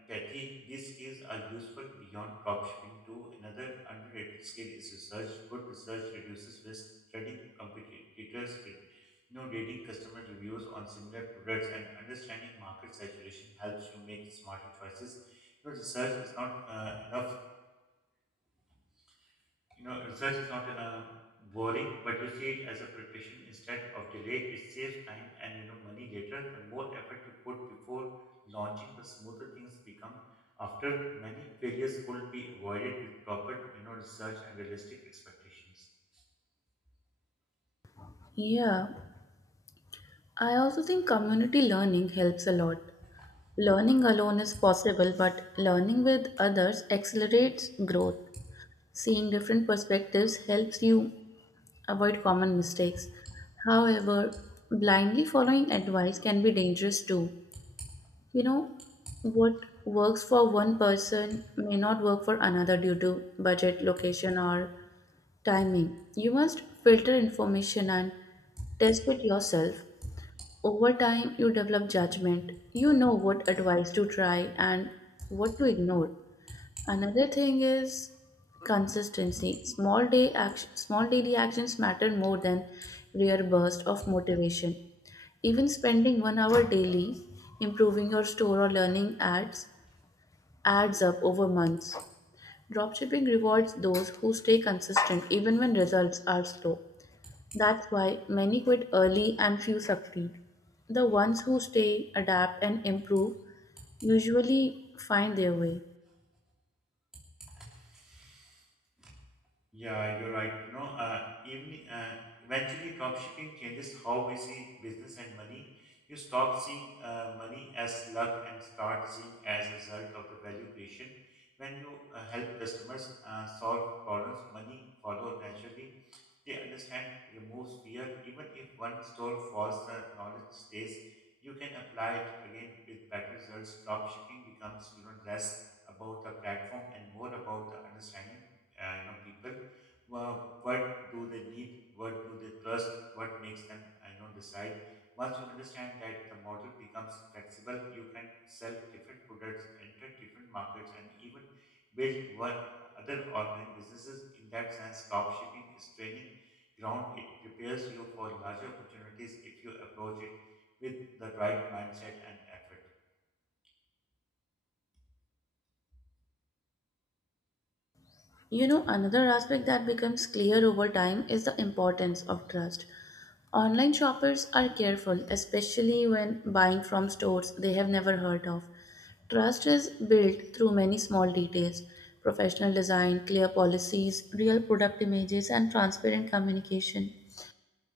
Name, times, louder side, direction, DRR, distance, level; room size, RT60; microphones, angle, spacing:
voice 1, 0.1-6.8 7.1-17.3 19.8-27.6 27.9-28.1 28.5-29.7 30.0-30.2 30.6-35.8 70.0-70.1 76.8-76.9 107.5-108.6 109.0-109.1 109.7-126.2 126.5-131.0 131.4-135.5 135.9-138.4 138.8-141.7 141.9-144.8 145.2-148.8 149.1-152.7 152.9-156.2 156.8-160.3 160.8-162.8, right 1 dB, 5° right, -6 dB, 2.9 m, -41 dB
voice 2, 38.4-39.0 40.4-42.8 43.6-48.2 48.6-48.7 49.0-51.1 51.9-54.4 54.7-57.3 58.3-58.7 59.2-59.6 59.9-64.7 65.4-68.1 68.8-69.8 70.2-70.3 70.6-74.9 75.3-76.1 76.5-78.1 78.6-84.8 85.1-87.2 87.6-89.6 90.6-92.1 92.4-96.8 97.5-100.3 100.9-103.4 104.0-105.8 168.5-178.6 178.9-187.5, left 2 dB, 15° left, 14 dB, 0.4 m, -28 dB
19.0 x 13.5 x 4.7 m, 1.2 s
head